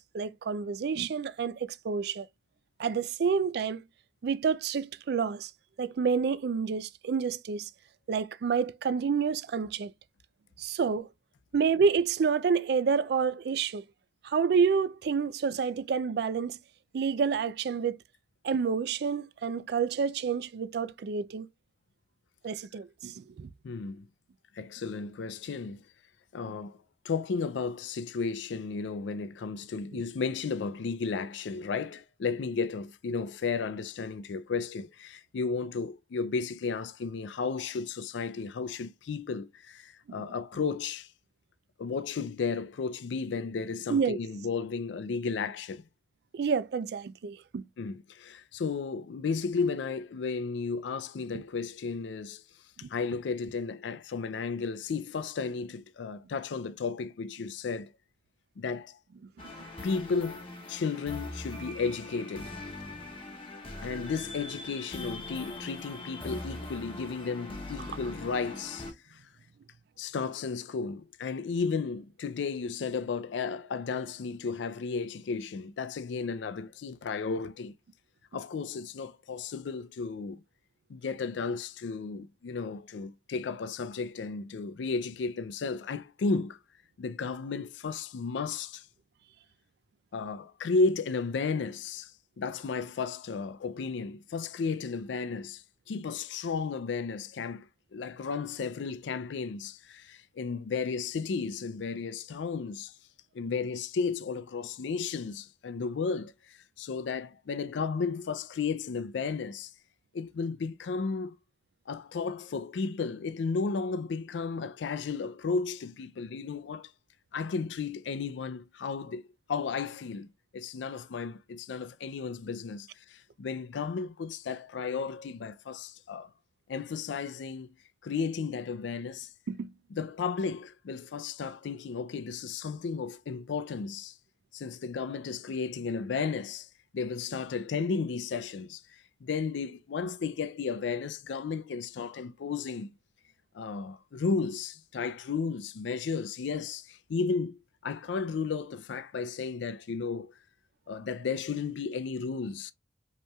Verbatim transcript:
like conversation and exposure. At the same time, without strict laws, like many injust- injustice, like might continues unchecked. So maybe it's not an either or issue. How do you think society can balance legal action with emotion and culture change without creating resistance? Hmm. Excellent question. Uh, Talking about the situation, you know, when it comes to, you mentioned about legal action, right? Let me get a, you know, fair understanding to your question. You want to, you're basically asking me how should society, how should people uh, approach, what should their approach be when there is something Yes. involving a legal action? Yep, exactly. Mm. So basically, when I when you ask me that question, is I look at it in a- from an angle. See, first I need to uh, touch on the topic which you said, that people, children should be educated, and this education or te- treating people equally, giving them equal rights, starts in school. And even today you said about uh, adults need to have re-education. That's again another key priority. Of course it's not possible to get adults to, you know, to take up a subject and to re-educate themselves. I think the government first must uh, create an awareness. That's my first uh, opinion. First, create an awareness. Keep a strong awareness camp, like run several campaigns in various cities, in various towns, in various states, all across nations and the world, so that when a government first creates an awareness, it will become a thought for people. It will no longer become a casual approach to people. You know what? I can treat anyone how they, how I feel. It's none of my it's none of anyone's business. When government puts that priority by first uh, emphasizing, creating that awareness, the public will first start thinking, okay, this is something of importance. Since the government is creating an awareness, they will start attending these sessions. Then they, once they get the awareness, government can start imposing uh, rules, tight rules, measures. Yes, even I can't rule out the fact by saying that, you know, uh, that there shouldn't be any rules.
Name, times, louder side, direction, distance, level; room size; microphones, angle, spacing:
voice 1, 0.0-2.3 2.8-3.8 4.2-5.5 5.8-7.7 8.1-9.9 10.6-11.1 11.5-13.8 14.2-16.6 16.9-18.0 18.4-21.5 22.4-23.5 43.9-44.2 46.3-47.6 52.8-52.9 129.5-129.7, right 6 dB, 60° right, 0.3 m, -28 dB
voice 2, 23.6-24.1 24.5-25.8 26.3-26.8 27.0-41.1 41.8-45.8 47.8-52.4 52.8-57.9 58.6-59.0 59.8-62.5 63.8-69.2 70.0-77.7 78.3-80.4 80.9-86.6 87.0-88.8 90.1-92.1 92.4-97.7 97.9-102.9 103.3-109.7 110.1-111.4 111.9-116.9 117.3-119.2 119.5-126.3 126.7-127.7 128.0-129.3 129.9-134.2 134.5-142.9 143.5-150.3 150.9-152.7, left 5 dB, 90° left, 0.4 m, -33 dB
sound 1, 59.4-68.9, left 2 dB, 30° left, 1.2 m, -41 dB
5.3 x 3.0 x 2.2 m
head